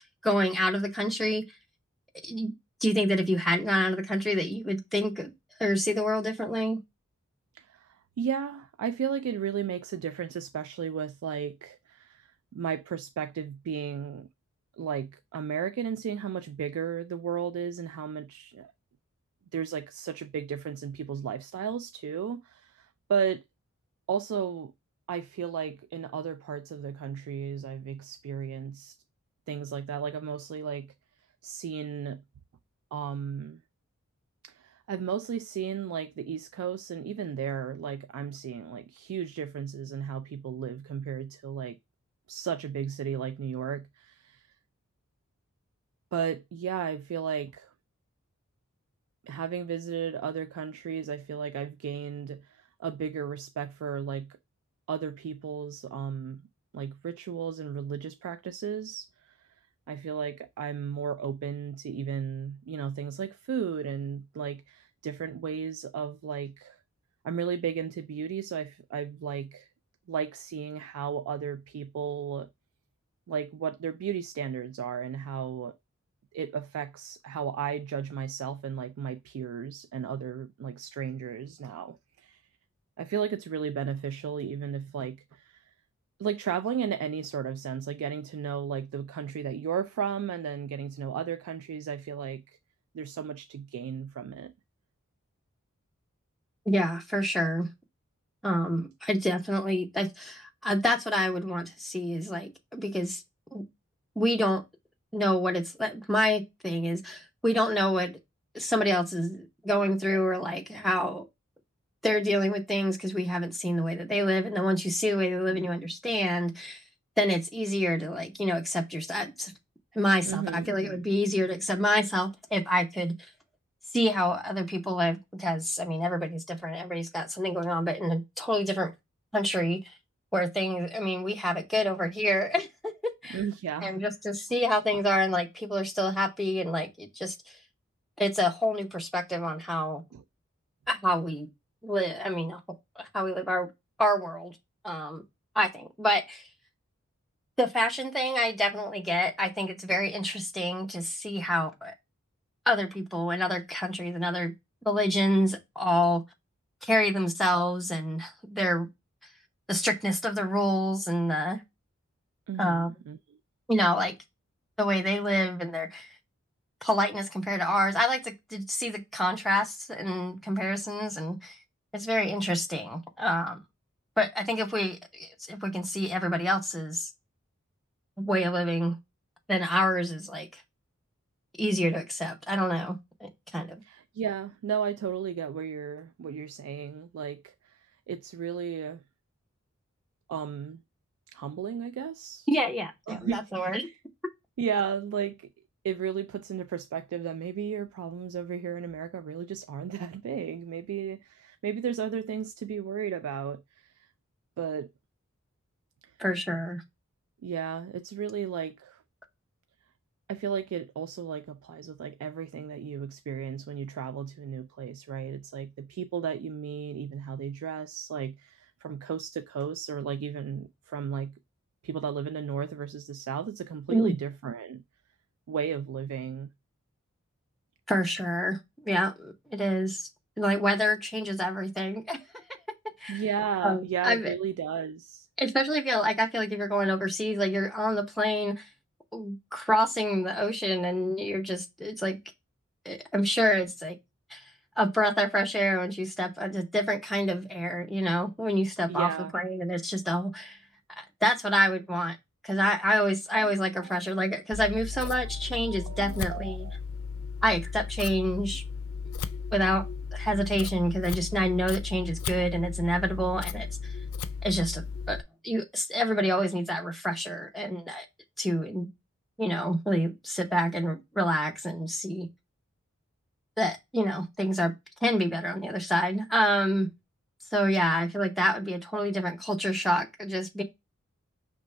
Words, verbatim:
going out of the country, y do you think that if you hadn't gone out of the country that you would think or see the world differently? Yeah, I feel like it really makes a difference, especially with, like, my perspective being, like, American and seeing how much bigger the world is and how much there's, like, such a big difference in people's lifestyles too, but also, I feel like in other parts of the countries, I've experienced things like that, like, I've mostly, like, seen, um I've mostly seen, like, the East Coast, and even there, like, I'm seeing, like, huge differences in how people live compared to, like, such a big city like New York. But, yeah, I feel like having visited other countries, I feel like I've gained a bigger respect for, like, other people's, um, like, rituals and religious practices. I feel like I'm more open to even, you know, things like food and, like, different ways of, like I'm really big into beauty, so I f I, like like seeing how other people like, what their beauty standards are and how it affects how I judge myself and, like, my peers and other, like, strangers now. I feel like it's really beneficial even if, like like, traveling in any sort of sense, like, getting to know, like, the country that you're from and then getting to know other countries, I feel like there's so much to gain from it. Yeah, for sure. Um, I definitely I uh, that's what I would want to see is, like because w we don't know what it's like my thing is we don't know what somebody else is going through or, like, how they're dealing with things 'cause we haven't seen the way that they live, and then once you see the way they live and you understand, then it's easier to, like, you know, accept your s myself, I Mhm. feel like it would be easier to accept myself if I could see how other people live because, I mean, everybody's different, everybody's got something going on, but in a totally different country where things I mean, we have it good over here. Mm, yeah. And just to see how things are and, like, people are still happy and, like, it just it's a whole new perspective on how how we li I mean, ho how we live our our world, um, I think, but the fashion thing, I definitely get, I think it's very interesting to see how, uh, other people in other countries and other religions all carry themselves and their the strictness of the rules and the, um, Mhm, mhm. you know, like, the way they live and their politeness compared to ours, I like to to see the contrasts and comparisons, and it's very interesting, um, but I think if we if we can see everybody else's way of living, then ours is, like, easier to accept, I don't know, it kind of Yeah, no, I totally get what you're what you're saying, like, it's really um, humbling, I guess? Yeah, yeah, yeah, that's the word. Yeah, like, it really puts into perspective that maybe your problems over here in America really just aren't that big, maybe maybe there's other things to be worried about, but For sure. Yeah, it's really, like I feel like it also, like, applies with, like, everything that you experience when you travel to a new place, right? It's, like, the people that you meet, even how they dress, like, from coast to coast or, like, even from, like, people that live in the North versus the South, it's a completely Mm. different way of living. For sure. Yeah, it is. Like, weather changes everything. Yeah, Um, yeah, it I've really does. especially feel like I feel like if you're going overseas, like, you're on the plane w crossing the ocean, and you're just it's like eh, I'm sure it's, like, a breath of fresh air once you step on a different kind of air, you know, when you step off the Yeah. plane, and it's just all uh, that's what I would want, 'cause I I always I always like a fresher, like 'cause I've moved so much, change is definitely I accept change without hesitation 'cause I just I know that change is good, and it's inevitable, and it's it's just a uh, you s everybody always needs that refresher and, uh, to, you know, really sit back and r relax and see that, you know, things are can be better on the other side. Um, so, yeah, I feel like that would be a totally different culture shock, just be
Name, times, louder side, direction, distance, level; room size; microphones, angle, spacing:
voice 1, 0.2-1.4 2.2-2.5 2.8-5.3 5.6-6.8 96.7-97.7 98.4-103.2 103.5-103.6 104.2-104.6 105.1-108.2 108.5-111.3 112.0-116.8 117.2-119.5 120.0-123.1 123.9-128.9 129.3-129.9 130.3-132.9 133.2-133.4 133.8-137.3 138.2-140.0 140.9-141.5 141.8-142.6 143.0-143.7 144.0-144.5 144.8-145.2 145.5-146.4 147.6-151.9 152.7-154.5 154.9-156.2 156.8-158.9 159.7-161.6 162.6-162.9 163.7-164.2 164.8-166.1 166.8-171.6 171.9-173.6 174.2-177.1 178.2-179.0 179.5-180.6 181.6-183.8 192.5-193.8 206.2-206.8 223.9-224.1 227.9-228.6 228.8-230.1 230.4-232.2 233.0-233.2 233.6-234.3 235.4-238.6 239.1-242.2 242.8-244.0 244.3-244.4 244.8-250.6 251.0-252.2 252.4-256.7 257.4-258.6 259.5-259.8 260.1-263.9 264.4-265.2 265.4-268.1 268.4-268.9 269.4-272.3 273.6-274.7 275.0-276.9 277.5-280.6, equal, ahead, 0.7 m, -28 dB
voice 2, 7.5-7.9 8.2-14.3 14.8-18.7 19.5-23.4 24.1-24.7 25.1-29.0 29.5-30.9 31.4-32.2 32.9-33.6 34.4-41.8 42.3-44.5 46.1-47.7 49.2-54.4 54.9-56.4 56.7-59.4 59.9-66.8 67.2-69.7 70.1-72.5 73.3-75.7 76.3-82.4 83.0-85.7 86.2-92.4 92.9-94.5 115.5-115.7 120.3-121.0 133.3-134.0 140.1-140.2 162.5-163.4 183.8-187.8 188.1-189.0 190.3-190.8 191.3-192.5 193.1-193.9 194.6-195.5 195.8-204.1 204.6-204.9 207.4-209.0 210.3-221.4 221.8-224.8 225.5-226.5 233.1-235.3 248.9-249.3 253.4-253.5 253.8-253.9 254.9-256.8, right 8 dB, 85° right, 0.3 m, -34 dB
Scissors, 254.5-265.2, left 5 dB, 75° left, 0.4 m, -35 dB
5.1 x 3.2 x 3.2 m
head